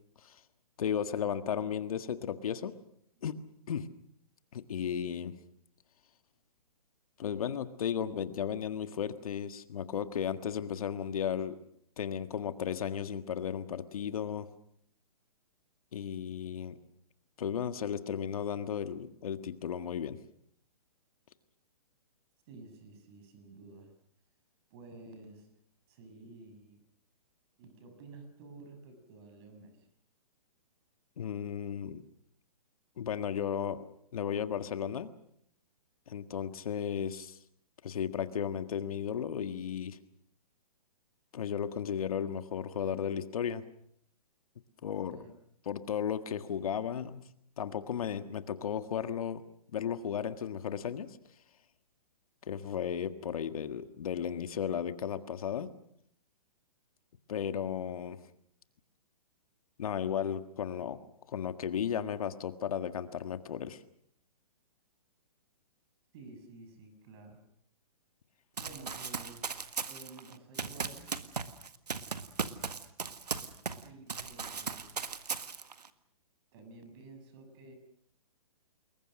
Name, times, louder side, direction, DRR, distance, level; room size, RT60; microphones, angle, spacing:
voice 1, 0.8-2.7 3.2-3.4 3.7-3.9 4.5-5.3 7.2-11.6 12.0-14.5 15.9-16.8 17.4-20.2 31.2-32.0 33.0-33.8 34.1-35.1 36.1-37.4 37.8-40.0 41.3-43.6 44.8-45.2 45.7-47.2 47.6-49.4 49.7-51.2 52.5-55.7 57.3-58.2 59.8-61.0 61.3-63.8, left 8 dB, 65° left, 10 dB, 1.7 m, -34 dB
voice 2, 22.5-23.9 24.7-25.5 25.9-26.8 27.6-29.9 36.4-36.6 45.1-45.3 66.1-67.4 68.5-69.5 69.9-71.1 73.8-75.3 76.5-77.7, right 3 dB, 40° right, 8 dB, 6.8 m, -52 dB
Run, 68.6-73.8 74.1-75.9, right 5 dB, 90° right, 1.6 m, -37 dB
28.0 x 22.0 x 6.4 m, 0.68 s
hypercardioid pair, 135°, 20 cm